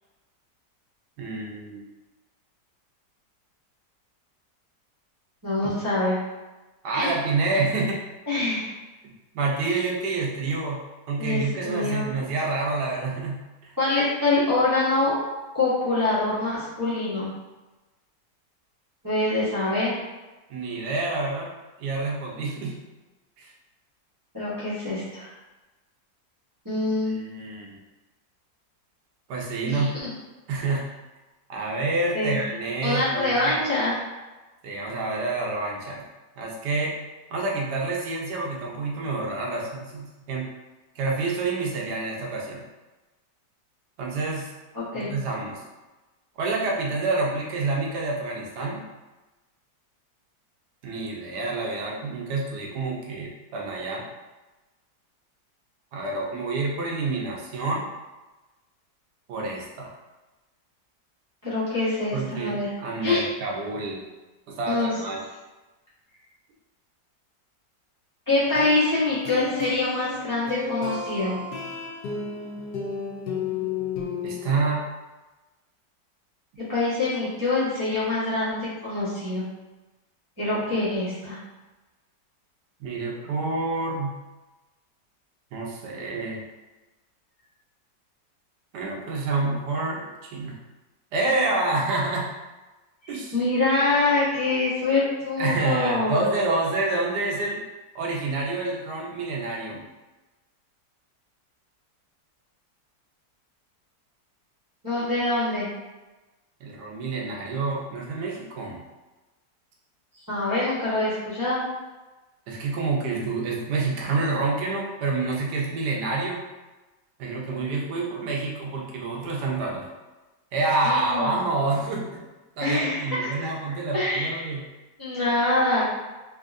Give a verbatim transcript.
No sabe. Ah, la atiné. Martillo, yunque y estribo. Aunque Y yunque se me hacía, estribo. me hacía raro, la verdad. ¿Cuál es el órgano copulador masculino? Debes de saber. Ni idea, la verdad. Ya respondí. Creo que es esto. Mm, Mm, pues sí, ¿no? A ver, te sí. gané. Una revancha. Sí, vamos a ver la revancha. Es que vamos a quitarle ciencia porque está un poquito medio rara la ciencia. Em, Geografía, historia y misterio en esta ocasión. Entonces, Ok. empezamos. ¿Cuál es la capital de la República Islámica de Afganistán? Ni idea, la verdad. Nunca estudié como que tan allá. A ver, me voy a ir por eliminación por esta. Creo que es esta. A Porque, ver. ándale, Kabul. No estaba tan Nos- mal. ¿Qué país emitió el sello más grande conocido? Esta. ¿Qué país emitió el sello más grande conocido? Creo que esta. Mire por. No sé. Eh, pues a lo mejor China. ¡Ea! Mira, qué suertudo. Dos de doce. ¿De dónde es el originario del ron milenario? ¿Dónde, dónde? El ron milenario no es de México. A ver, nunca lo había escuchado. Es que como que es, es mexicano el ron, que no, pero no sé qué es milenario. Yo creo que muy bien fue por México porque los otros están raros. ¡Ea! Sí. ¡Vamos! Está bien, buena, ponte las pilas, güey. Nada.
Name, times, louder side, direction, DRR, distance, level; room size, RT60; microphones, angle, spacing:
voice 1, 1.2-1.8 6.8-8.0 9.3-10.8 11.1-13.4 13.6-13.7 20.5-21.5 21.8-22.8 23.4-23.5 27.0-27.8 29.3-29.9 30.5-30.8 31.5-33.5 34.6-36.0 36.4-36.9 37.3-40.5 40.9-42.6 44.0-44.5 44.9-45.6 46.4-48.9 50.8-54.0 55.9-57.9 59.3-59.9 62.1-64.1 64.5-65.2 74.2-74.8 82.8-84.1 85.5-86.4 88.7-90.0 90.3-90.6 91.1-92.3 93.1-93.4 95.4-97.6 97.9-99.8 106.6-108.8 112.5-116.4 117.2-119.9 120.5-122.2 122.6-124.7, right 3 dB, 70° right, -2 dB, 1.2 m, -28 dB
voice 2, 5.4-6.2 6.9-7.1 8.3-8.7 11.2-12.1 13.8-15.1 15.5-17.3 19.0-20.0 24.3-25.3 26.6-27.2 29.6-29.9 32.1-32.4 32.8-33.9 44.7-45.1 61.4-62.7 63.0-63.2 64.7-65.0 68.3-71.4 76.7-79.4 80.4-81.4 93.3-96.2 104.8-105.7 110.3-111.6 120.8-121.4 122.6-123.5 123.9-124.5 125.0-126.0, left 2 dB, 20° right, -11 dB, 0.6 m, -25 dB
sound 1, 68.4-74.5, left 5 dB, 70° left, 1.1 m, -32 dB
3.5 x 2.8 x 2.5 m, 1.1 s
omnidirectional pair, 1.9 m